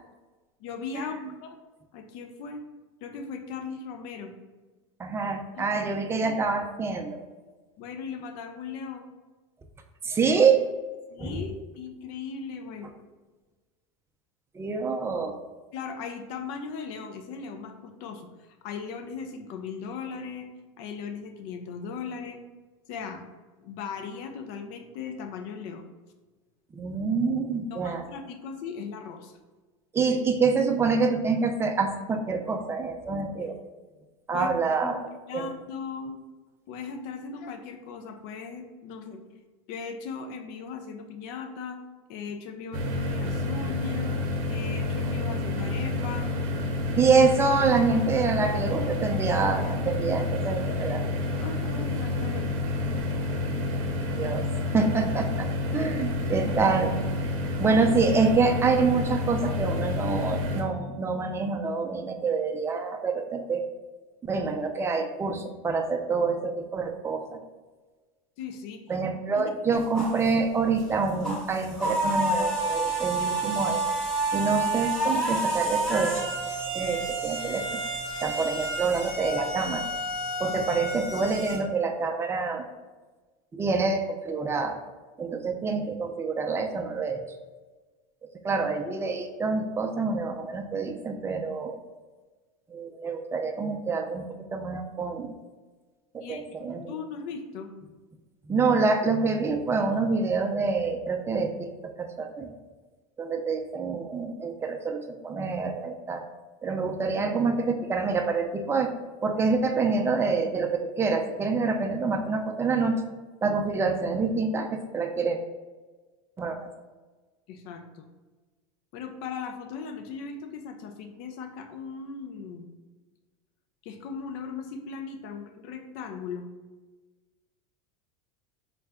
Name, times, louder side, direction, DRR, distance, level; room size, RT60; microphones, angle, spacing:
voice 1, 0.6-1.2 1.4-1.6 1.9-2.6 3.0-4.3 5.5-5.9 6.2-6.3 7.8-9.1 11.1-12.9 15.7-20.5 20.8-22.4 22.9-23.3 23.6-25.8 27.7-29.4 33.4-33.6 34.3-34.5 34.8-36.2 36.7-39.2 39.7-41.8 42.1-44.1 44.5-46.3 51.4-52.6 55.7-56.0 56.4-56.5 57.6-57.8 68.4-68.8 69.4-69.5 69.7-69.8 80.5-80.6 96.2-97.7 117.5-118.1 118.9-122.8 123.8-126.5, left 5 dB, 60° left, 6 dB, 0.6 m, -38 dB
voice 2, 5.0-7.2 10.0-10.6 11.2-11.4 14.5-15.4 26.7-28.0 29.9-33.6 34.3-35.5 47.0-51.0 54.2-54.4 54.7-55.5 55.7-57.0 57.6-63.6 64.3-67.4 68.9-73.8 74.3-76.3 76.7-77.8 78.2-79.9 80.4-82.7 83.5-84.8 85.2-87.3 88.4-91.8 92.7-94.2 94.5-95.3 96.1-96.9 98.5-102.5 103.2-106.3 106.6-108.9 109.2-113.0 113.4-115.4 116.4-116.7, right 4 dB, 15° right, 4 dB, 0.4 m, -26 dB
sound 1, 42.7-60.6, left 2 dB, 70° right, 0.7 m, -29 dB
sound 2, 69.7-70.3 70.8-70.9 71.2-81.6, right 2 dB, 5° left, 1.1 m, -29 dB
3.9 x 2.1 x 3.4 m, 1.3 s
supercardioid pair, 105°, 17 cm